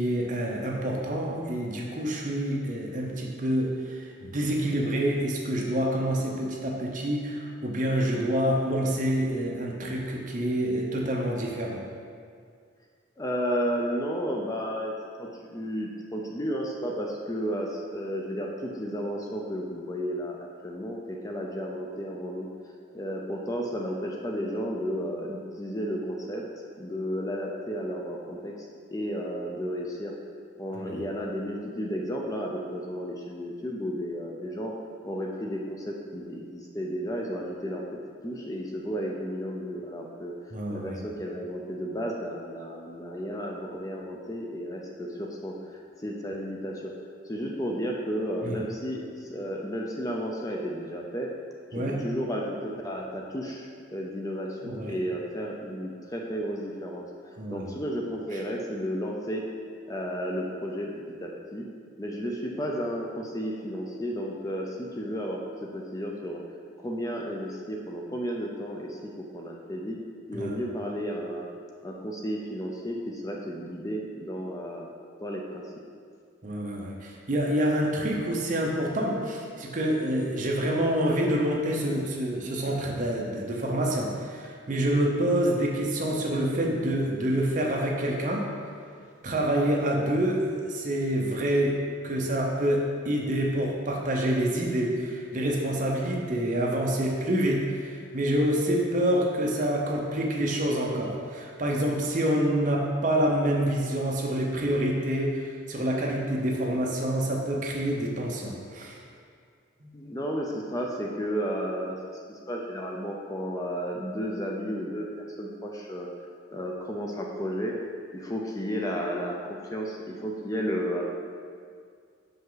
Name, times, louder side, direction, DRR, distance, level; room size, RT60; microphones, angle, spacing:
voice 1, 0.0-11.8 30.7-31.0 40.5-41.0 48.4-48.6 51.7-52.0 54.6-55.0 57.4-57.7 58.3-58.4 70.3-70.6 76.4-88.5 89.2-91.8 92.0-109.0 109.8-110.0, right 1 dB, 40° right, -1 dB, 0.7 m, -27 dB
voice 2, 13.2-14.9 15.2-22.5 22.9-26.4 26.8-30.2 30.6-34.7 35.0-37.8 38.2-40.3 40.7-45.5 46.0-46.9 47.2-51.3 51.7-59.4 59.9-61.6 62.0-65.4 65.7-66.4 66.8-70.0 70.3-71.4 71.8-74.9 75.2-75.6 109.9-112.0 112.3-115.1 115.4-116.1 116.5-117.7 118.1-121.0, equal, 15° left, -1 dB, 0.4 m, -33 dB
5.6 x 5.3 x 3.9 m, 2.2 s
head